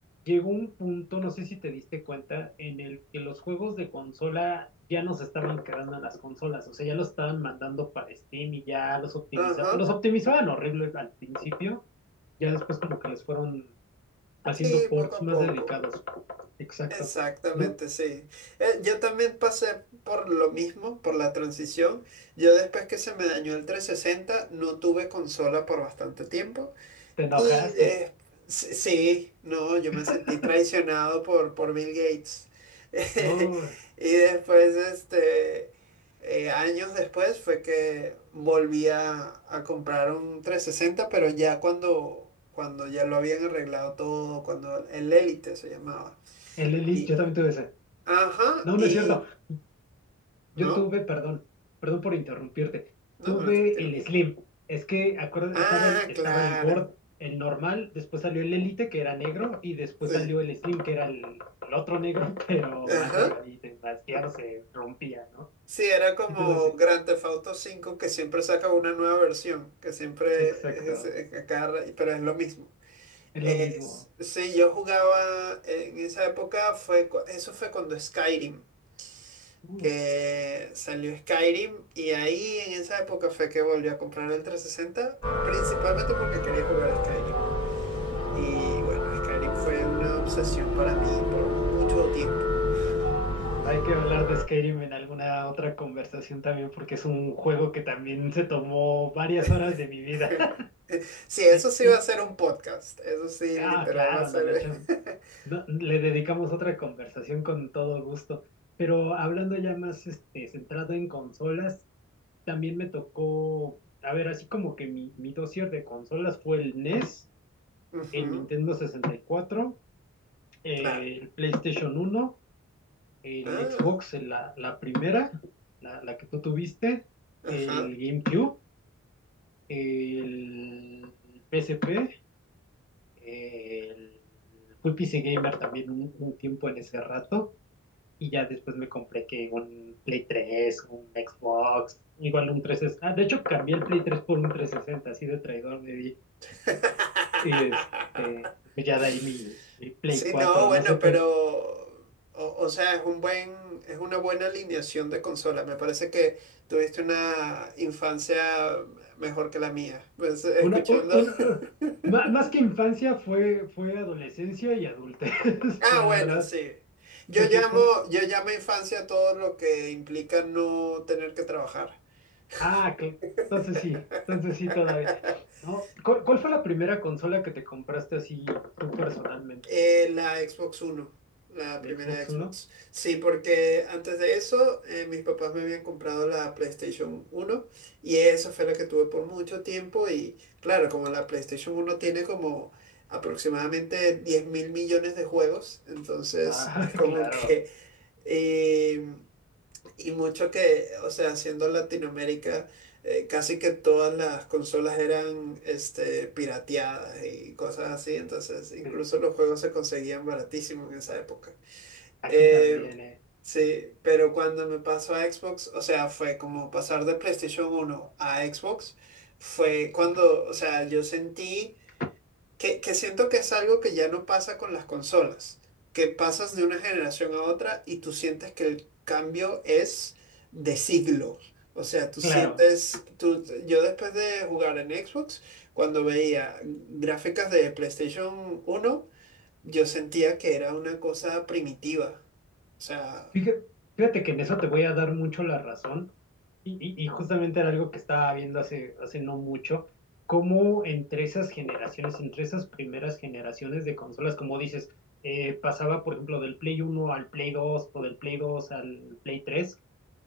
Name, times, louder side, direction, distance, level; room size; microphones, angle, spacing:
voice 1, 0.3-4.6 4.9-11.8 12.4-13.6 14.4-16.0 16.7-16.9 17.5-17.7 27.2-27.9 29.9-30.5 33.2-33.7 46.6-47.7 48.6-49.6 50.6-51.4 51.8-52.8 53.3-54.3 54.7-56.0 56.2-56.9 57.2-63.6 63.8-65.4 66.4-66.6 70.4-71.1 73.3-74.0 79.7-79.9 93.6-100.7 101.5-101.9 103.6-104.8 105.5-108.4 108.8-111.7 112.5-113.7 114.0-117.2 118.1-119.7 120.6-122.3 123.2-125.3 125.8-127.0 127.5-128.5 129.7-132.1 133.2-134.1 134.8-137.4 138.2-141.0 141.4-141.8 142.2-146.1 147.4-147.8 148.2-148.4 148.8-151.2 160.6-161.6 162.1-166.5 167.4-167.8 172.6-173.2 173.5-174.0 174.3-175.4 175.6-179.6 181.8-182.5 196.4-197.5 208.8-209.0 212.2-213.1 232.2-232.6 243.3-243.6 244.0-246.1 246.7-249.8 250.3-254.8 255.2-259.9, left 1 dB, 40° left, 1.2 m, -29 dB
voice 2, 9.4-9.8 14.6-15.7 16.9-19.8 20.1-27.0 27.4-28.1 28.5-33.7 34.0-35.7 36.2-42.3 42.6-46.1 46.4-46.6 46.9-47.1 48.1-49.2 50.6-50.8 53.2-53.5 55.5-56.8 60.1-60.3 62.8-63.4 65.7-72.7 73.4-73.7 74.2-78.6 79.0-79.4 79.8-85.2 85.4-87.4 88.3-92.3 92.7-93.1 99.4-99.7 100.3-100.4 100.9-105.5 117.9-118.5 120.8-121.0 123.5-123.8 127.4-127.9 146.4-148.5 149.0-149.2 150.1-152.0 152.3-161.5 161.8-162.1 165.8-166.7 167.1-171.9 172.5-172.7 173.4-173.8 174.1-174.2 174.7-175.4 179.7-181.1 181.5-182.6 182.9-190.3 190.6-192.7 193.1-197.6 198.2-199.2 200.0-212.0 212.3-212.9 213.5-221.7 222.6-225.5 225.9-228.8 229.1-230.1 230.5-231.4 231.8-239.0 239.6-242.2 242.8-243.3, right 3 dB, 40° right, 0.9 m, -27 dB
sound 1, 85.2-94.4, left 2 dB, 25° left, 1.6 m, -27 dB
5.5 x 3.3 x 2.2 m
head